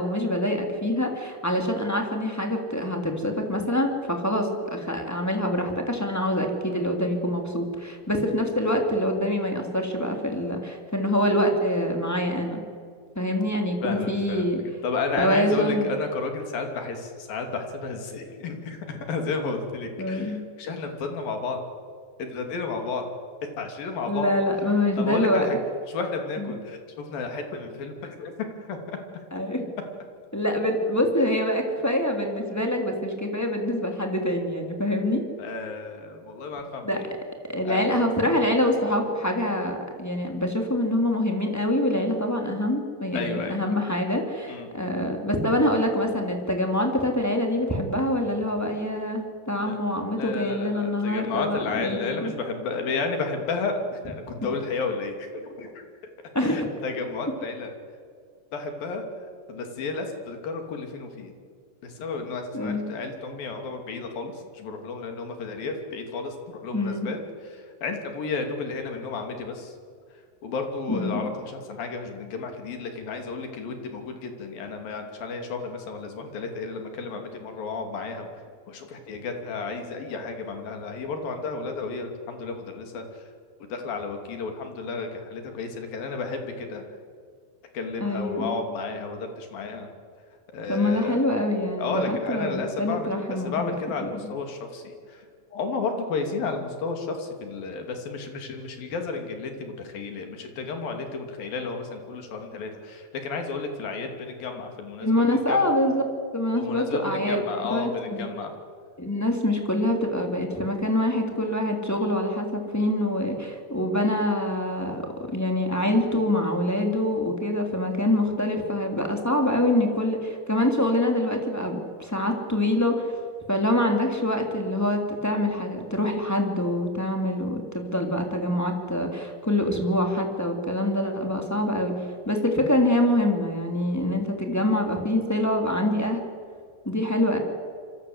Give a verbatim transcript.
ومش باضايقك فيها، علشان أنا عارفة إن هي حاجة بت هتبسطك مثلًا، فخلاص خ اعملها براحتك عشان أنا عاوزة أكيد اللي قدامي يكون مبسوط، بس في نفس الوقت اللي قدامي ما يأثّرش بقى في ال في إن هو الوقت معايا أنا، فاهمني؟ يعني يكون في فاهمِك، فاهمِك. طب أنا أنا عايز أقول لِك توازن. أنا كراجل ساعات باحس ساعات باحسبها إزاي زي ما قُلت لِك، إمم. مش إحنا فطرنا مع بعض، اتغدينا مع بعض، اتعشينا مع بعض، لا، لأ، مش طب ده أقول اللي لِك على حاجة، مش وإحنا بناكل شُفنا حتّة من فيلم؟ أيوه. لأ بت بُص هي بقى كفاية بالنسبة لك، بس مش كفاية بالنسبة لحد تاني يعني، فاهمني؟ آآ والله ما عارف أعمل لأ إيه. العيلة هو بصراحة العيلة والصحاب حاجة يعني باشوفهم إن هُم مهمين أوي، والعيلة طبعًا أهم، أيوه، يعني أيوه. أهم حاجة. إمم. آآ بس طب أنا هاقول لك مثلًا التجمعات بتاعة العيلة دي بتحبها والّا اللي هو بقى ياه! ده لأ، عمو وعمته لا، جايين لا، لنا لأ، النهارده تجمعات الع بقى العيلة مش باحبها يعني باحبها كنت هاقول الحقيقة والّا إيه؟ تجمعات العيلة باحبها، بس هي للأسف بتتكرر كل فين وفين، لسبب إنه أساسًا عيلة إمم. عيلة أمي يعتبر بعيدة خالص، مش باروح لهم لإن هُم في الأرياف بعيد خالص، باروح لهم مناسبات. إمم. عيلة أبويا يا دوب اللي هنا منهم عمتي بس، وبرضه العلاقة إمم. مش أحسن حاجة، مش بنتجمّع كتير، لكن عايز أقول لِك الوِد موجود جدًا، يعني أنا ما يعدّيش عليّا شهر مثلًا والّا أسبوعين تلاتة إلا لمّا أكلم عمتي مرّة وأقعد معاها وأشوف احتياجاتها، عايزة أي حاجة باعملها لها، هي برضه عندها أولادها وهي الحمد لله مُدرسة وداخلة على وكيلة والحمد لله ك حالتها كويسة، لكن أنا باحب كده أكلمها أيوه. وأقعد معاها وأدردش معاها. طب ما ده آآ حلو أوي يعني، آه، ده لكن أنا حتى للأسف صِلة باعمل رحم بس باعمل وحاجات كده على كتير. المستوى الشخصي. هُم برضه كويسين على المستوى الشخصي في ال بس مش مش مش الgathering اللي أنتِ متخيلاه، مش التجمُّع اللي أنتِ متخيلاه اللي هو مثلًا كل شهرين تلاتة، لكن عايز أقول لِك في الأعياد بنتجمّع، في المناسبات المناسبة بنتجمّع، آه بالضبط، في مناسبات المناسبات وأعياد بنتجمّع، آه دلوقتي بنتجمّع. الناس مش كلّها بتبقى بقت في مكان واحد، كل واحد شغله على حسب فين و وبنى يعني عيلته مع ولاده وكده في مكان مختلف، فهيبقى صعب أوي إن كل كمان شغلنا دلوقتي بقى بساعات طويلة، فاللي هو ما عندكش وقت اللي هو ت تعمل حاجة تروح لحد وتعمل وتفضل بقى تجمعات كل أسبوع حتى والكلام ده، لأ بقى صعب أوي، بس الفكرة إن هي مهمة، يعني إن أنت تتجمّع يبقى في صِلة، يبقى عندي أهل، دي حلوة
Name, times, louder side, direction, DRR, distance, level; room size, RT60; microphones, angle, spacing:
voice 1, 0.0-12.6 13.1-14.6 15.2-15.9 20.0-20.4 24.1-25.4 26.4-26.5 29.3-29.7 30.3-35.2 36.8-37.0 37.5-52.3 56.3-56.7 62.5-62.9 66.7-67.1 70.9-71.2 88.0-88.5 90.7-93.7 94.0-94.3 105.0-106.0 106.3-108.3 109.0-115.0 115.3-123.1 123.5-136.2 136.8-137.4, left 1 dB, 5° left, 3 dB, 1.5 m, -25 dB
voice 2, 13.8-14.5 14.8-21.6 22.2-23.0 23.4-24.3 25.0-25.6 25.9-29.0 35.4-37.1 37.6-38.0 43.1-43.8 44.5-44.9 49.6-55.8 56.4-57.7 58.5-59.0 59.5-61.3 61.8-67.2 67.4-69.8 70.4-83.3 83.7-86.8 87.7-89.9 90.5-91.2 91.8-95.3 95.5-105.7 106.6-108.5, left 4 dB, 50° left, 5 dB, 4.1 m, -32 dB
27.5 x 25.0 x 8.1 m, 2.1 s
omnidirectional pair, 6.0 m